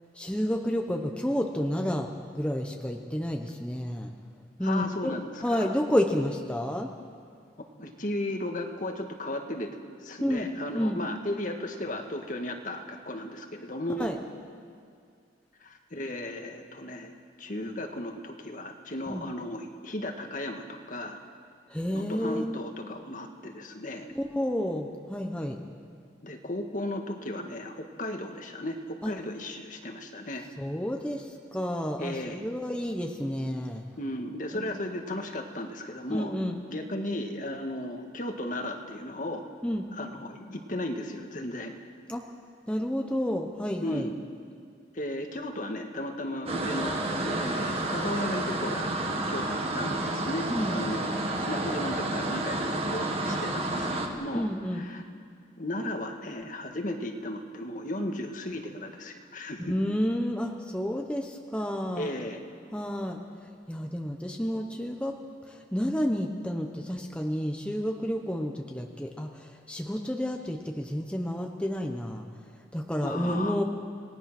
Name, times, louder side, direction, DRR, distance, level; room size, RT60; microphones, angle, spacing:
voice 1, 0.1-2.1 2.3-4.1 4.6-5.1 5.4-6.9 10.2-10.5 10.7-11.0 14.0-14.2 19.1-19.2 21.7-22.6 24.1-25.6 29.0-29.1 30.6-33.8 34.5-34.8 36.1-36.6 39.6-39.9 42.1-42.2 42.7-44.1 50.5-50.8 54.3-54.9 59.6-62.1 62.7-63.2 63.7-72.3 72.7-73.6, equal, 5° left, 2 dB, 1.1 m, -30 dB
voice 2, 4.6-5.7 7.6-14.2 15.6-17.1 17.4-21.2 21.9-24.1 26.2-30.5 32.0-32.4 34.0-36.3 36.7-39.5 40.0-41.7 43.8-44.2 44.9-54.5 54.7-55.0 55.6-59.8 62.0-62.4 73.0-73.6, left 1 dB, 45° left, 4 dB, 1.8 m, -35 dB
sound 1, 46.5-54.1, right 2 dB, 35° right, 2.0 m, -30 dB
27.5 x 19.5 x 6.1 m, 2.3 s
head